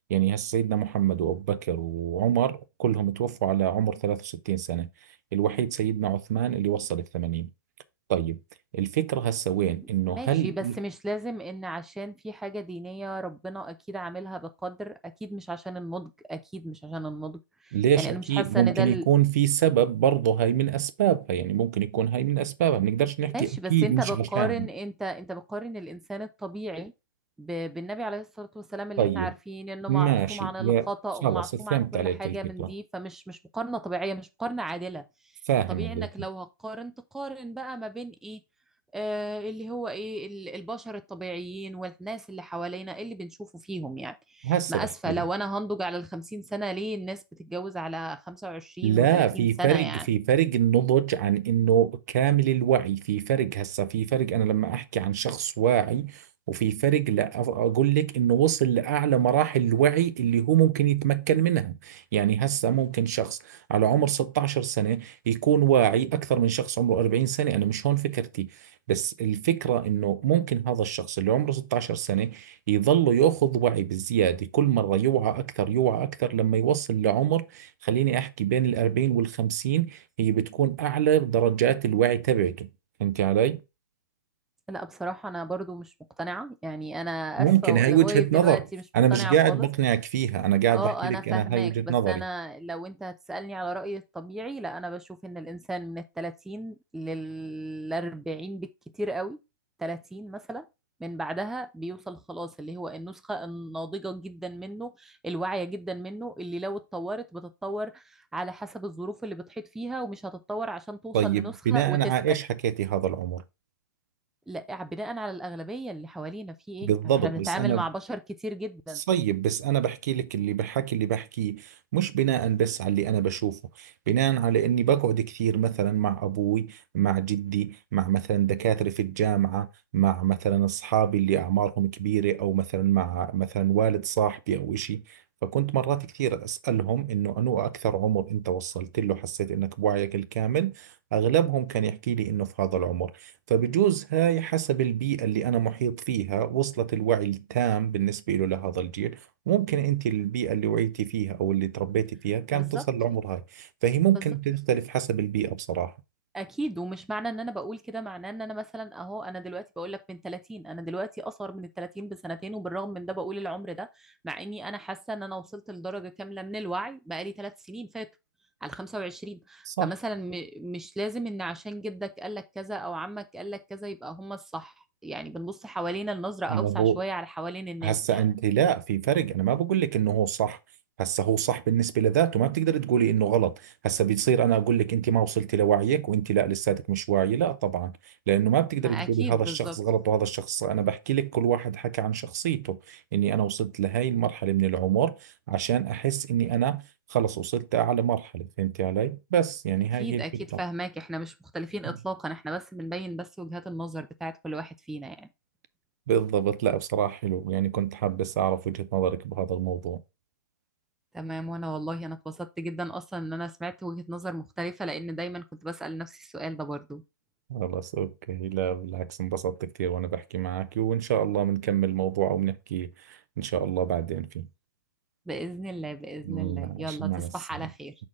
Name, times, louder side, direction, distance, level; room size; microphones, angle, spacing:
voice 1, 0.1-4.9 5.3-7.5 8.1-8.4 8.7-10.7 17.7-24.7 29.0-29.3 29.9-30.9 31.2-31.4 31.7-32.7 35.5-36.1 44.4-45.1 48.8-82.7 83.0-83.6 87.4-88.6 88.9-92.2 111.1-113.4 116.8-117.8 118.9-129.7 129.9-135.0 135.4-149.2 149.5-155.9 169.7-169.9 176.5-177.0 177.8-180.6 181.0-187.9 188.3-196.8 197.1-200.2 200.5-200.6 201.8-201.9 206.1-210.0 217.5-224.5 226.2-227.3, right 10 dB, 50° right, 0.7 m, -25 dB
voice 2, 10.1-19.0 23.3-26.9 27.4-35.0 35.7-38.4 38.9-50.1 84.7-88.8 89.1-89.7 90.7-99.4 99.8-100.7 101.0-112.4 114.5-119.0 152.5-152.9 154.1-154.3 156.3-168.1 168.6-174.7 175.0-178.2 188.8-189.8 200.0-205.3 211.1-217.0 225.3-227.9, right 2 dB, 5° right, 0.5 m, -35 dB
5.9 x 4.3 x 5.0 m
hypercardioid pair, 125°, 11 cm